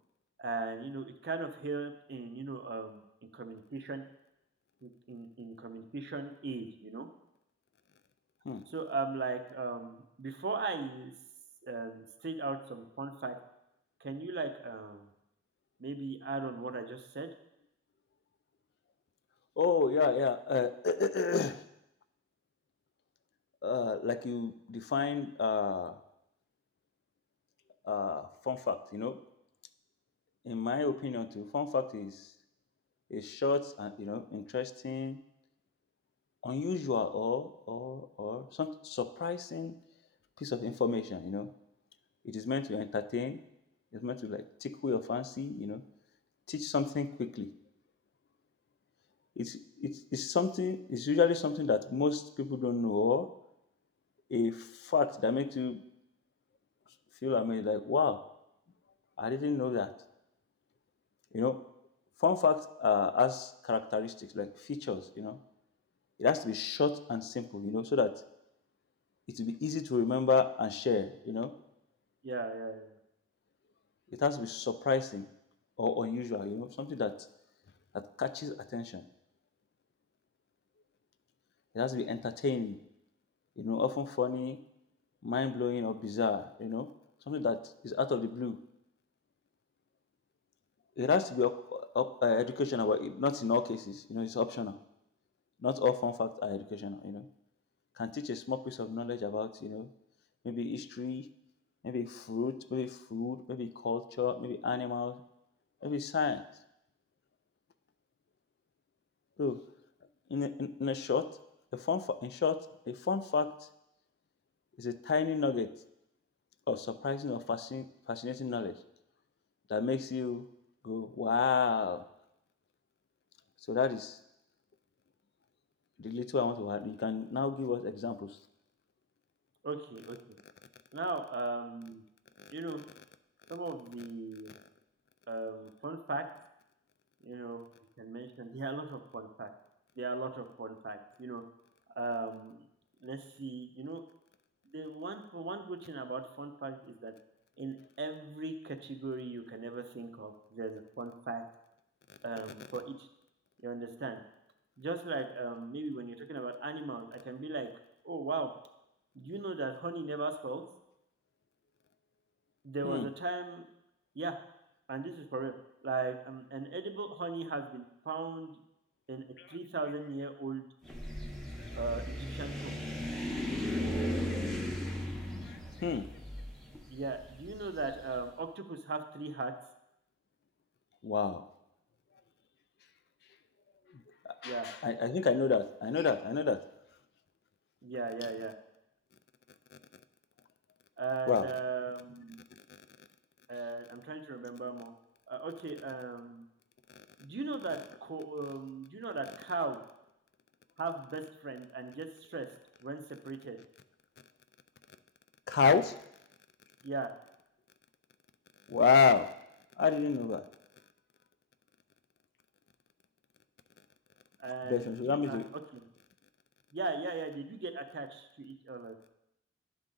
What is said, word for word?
and you know it kind of helped in you know um, in communication in, in communication aid, you know. Hmm. So I'm like, um, before I s- um, state out some fun fact, can you like um, maybe add on what I just said? Oh yeah, yeah. Uh, uh, like you defined uh, uh, fun fact. You know, in my opinion, too, fun fact is is short and you know interesting, unusual, or or or some surprising piece of information. You know, it is meant to entertain. It's meant to like tickle your fancy. You know, teach something quickly. It's it's, it's something. It's usually something that most people don't know, or a fact that makes you feel amazed. Like wow, I didn't know that. You know, fun fact uh, has characteristics like features. You know, it has to be short and simple. You know, so that it will be easy to remember and share. You know, Yeah, yeah, yeah. it has to be surprising or unusual. You know, something that that catches attention. It has to be entertaining. You know, often funny, mind blowing, or bizarre. You know, something that is out of the blue. It has to be up, up, uh, educational, but it- not in all cases. You know, it's optional. Not all fun facts are educational. You know, can teach a small piece of knowledge about you know maybe history, maybe fruit, maybe food, maybe culture, maybe animals, maybe science. So, in a, in, in a short, a fun fa- in short, a fun fact is a tiny nugget of surprising or fascin- fascinating knowledge that makes you go wow. So that is the little I want to add. You can now give us examples. Okay, okay. Now, um, you know, some of the um, fun facts, you know, you can mention there are a lot of fun facts. There are a lot of fun facts. You know, um, let's see. You know, the one one good thing about fun fact is that in every category you can ever think of, there's a fun fact um, for each. You understand? Just like um, maybe when you're talking about animals, I can be like, oh wow, do you know that honey never spoils? There was a Hmm. time, yeah, and this is for real. Like um, an edible honey has been found in a three thousand year old uh, Egyptian tomb. Hmm. Yeah, do you know that um, octopus have three hearts? Wow. Yeah, I, I think I know that. I know that. I know that. yeah, yeah, yeah. And Wow. um, uh, I'm trying to remember more. Uh, okay, um, do you know that co- um, do you know that cow have best friend and get stressed when separated? Cows? Yeah, Wow. I didn't know that. Best friend. and So do that you, means and you, okay, yeah, yeah, yeah. They do get attached to each other.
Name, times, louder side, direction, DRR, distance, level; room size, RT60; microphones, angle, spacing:
voice 1, 0.4-3.0 3.3-4.1 4.8-7.1 8.7-11.1 11.6-13.4 14.0-15.1 15.8-17.3 72.2-73.0 129.6-130.2 130.9-132.0 132.5-132.8 133.5-134.6 135.3-136.2 137.2-137.6 138.0-139.5 140.0-141.4 142.0-142.6 143.0-144.0 144.7-147.1 147.6-151.4 152.2-153.1 153.6-154.2 154.8-157.7 158.0-158.5 159.1-160.6 162.6-163.6 164.2-164.4 164.9-165.5 165.8-168.6 169.1-170.7 171.7-172.8 176.9-179.5 184.4-184.7 187.8-188.5 191.0-192.4 193.5-194.9 195.3-196.4 197.2-199.8 200.8-202.5 202.8-203.6 206.8-207.1 214.4-215.4 215.7-215.8 216.7-219.0, right 3 dB, 65° right, 8 dB, 0.6 m, -38 dB
voice 2, 19.6-21.6 23.6-26.0 27.8-29.2 30.4-32.3 33.1-35.2 36.4-39.7 40.4-41.5 42.2-43.4 43.9-45.8 46.5-47.5 49.4-53.3 54.3-55.8 57.2-58.2 59.2-59.9 61.3-61.6 62.2-65.4 66.2-68.1 69.3-71.5 74.1-75.3 75.8-77.1 77.9-79.0 81.7-82.8 83.6-84.6 85.2-86.9 87.3-88.6 91.0-94.8 95.6-97.3 98.0-99.9 100.4-101.3 101.8-105.2 105.8-106.4 109.4-109.6 110.3-111.3 111.7-112.6 112.9-113.5 114.8-115.7 116.7-118.8 119.7-120.4 120.8-122.0 123.7-124.2 126.0-128.4 162.8-163.1 171.6-171.8 173.3-173.4 174.3-174.4 175.5-176.1 181.0-181.5 184.2-186.6 191.3-191.4 205.5-205.9 208.7-209.3 209.8-210.4 214.7-215.5, left 5 dB, 60° left, 13 dB, 0.3 m, -31 dB
sound 1, 170.8-178.0, left 1 dB, ahead, 0.7 m, -36 dB
11.0 x 3.8 x 3.8 m, 0.81 s
head